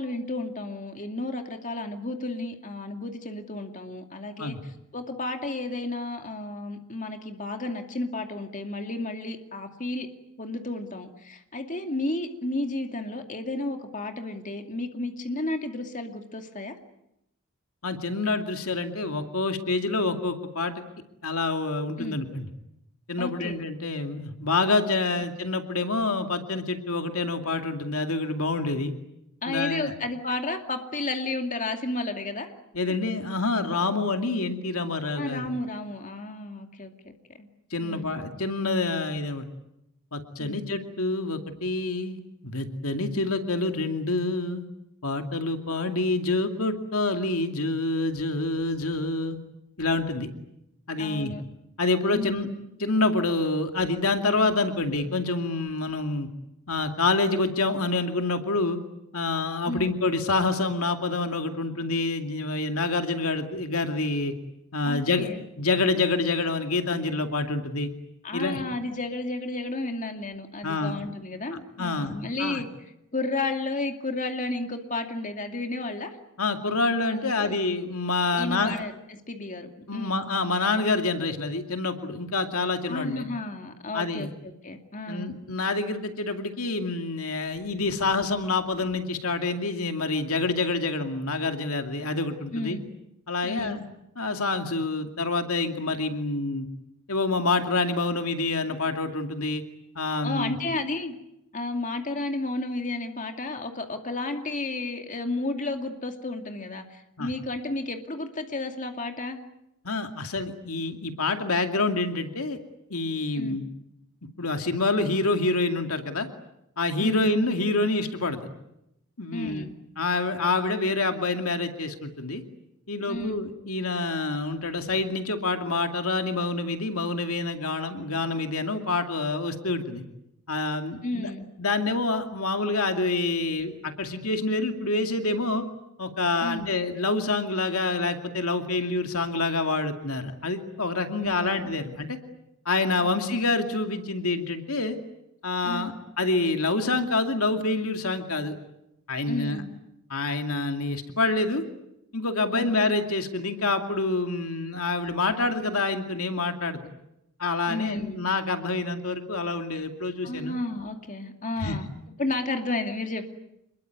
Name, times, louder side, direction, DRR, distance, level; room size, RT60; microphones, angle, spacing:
voice 1, 0.0-10.1 10.4-16.7 22.0-22.2 23.2-23.6 25.2-25.3 29.4-32.5 35.1-37.1 37.4-37.5 37.8-38.2 40.4-40.7 51.0-51.4 52.1-52.5 59.7-60.0 64.8-65.4 68.2-72.7 73.1-76.2 77.2-77.5 78.3-80.2 82.9-85.3 92.5-92.9 93.4-93.8 100.2-101.1 101.5-109.4 113.4-113.6 117.0-117.3 119.3-119.7 123.1-123.4 131.0-131.5 136.4-136.7 141.1-141.7 143.0-143.1 145.6-145.9 149.3-149.7 152.5-152.7 157.7-158.2 160.2-161.9 162.2-163.3, left 2 dB, 35° left, 5 dB, 2.4 m, -32 dB
voice 2, 17.8-20.8 21.2-22.5 23.1-28.9 29.5-29.9 32.7-35.5 37.7-39.5 40.1-44.7 45.0-49.4 49.8-50.3 50.9-51.3 51.8-52.5 52.8-56.3 56.7-58.8 59.1-64.3 64.7-65.3 65.6-67.9 68.3-68.6 70.6-71.0 71.8-72.1 72.4-72.6 76.4-78.8 79.9-83.3 83.9-84.3 85.1-92.8 93.3-93.9 94.2-96.7 97.1-99.6 100.0-100.6 107.2-107.3 109.8-112.6 112.9-113.6 114.4-116.3 116.8-118.4 119.2-119.6 120.0-122.4 122.9-130.0 130.5-131.3 131.6-135.6 136.0-142.2 142.7-145.0 145.4-148.6 149.1-149.6 150.1-151.6 152.1-156.8 157.4-160.6 161.6-161.8, left 3 dB, 70° left, 6 dB, 2.4 m, -27 dB
27.5 x 22.0 x 9.4 m, 0.84 s
head